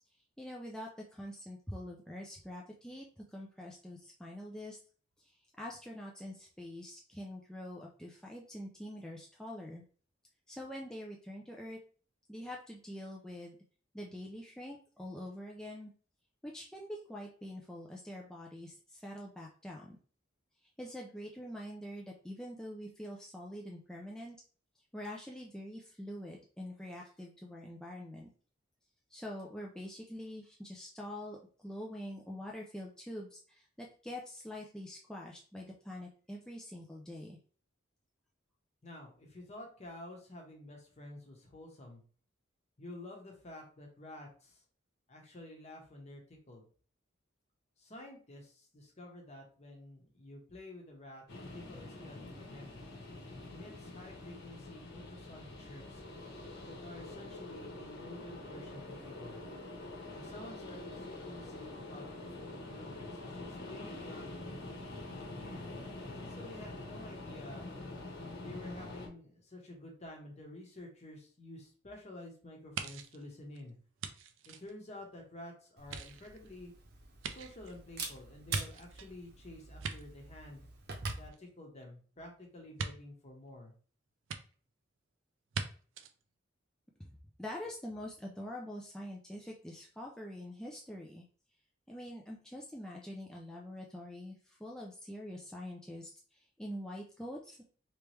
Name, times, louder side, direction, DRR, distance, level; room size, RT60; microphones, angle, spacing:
voice 1, 0.4-4.8 5.2-9.8 10.5-11.8 12.3-13.6 13.9-15.9 16.4-20.0 20.8-24.4 24.9-28.3 29.1-37.4 87.0-87.1 87.4-91.2 91.9-97.6, left 1 dB, 5° left, -2 dB, 0.4 m, -45 dB
voice 2, 38.8-42.0 42.8-44.6 45.1-46.7 47.8-52.6 53.2-56.0 56.6-59.4 60.1-65.8 66.2-67.7 68.4-73.7 74.5-76.7 77.2-80.7 81.1-83.7, left 1 dB, 35° left, 1 dB, 1.0 m, -50 dB
sound 1, 51.3-69.1, left 2 dB, 60° left, 1.2 m, -46 dB
sound 2, 72.7-75.3 75.8-79.1 79.5-80.6 80.9-81.8 82.7-82.9 84.3-84.4 85.5-85.6 86.0-86.1, right 5 dB, 90° right, 0.4 m, -42 dB
Camera, 75.8-81.3, right 3 dB, 60° right, 0.8 m, -46 dB
3.3 x 3.0 x 3.2 m, 0.42 s
head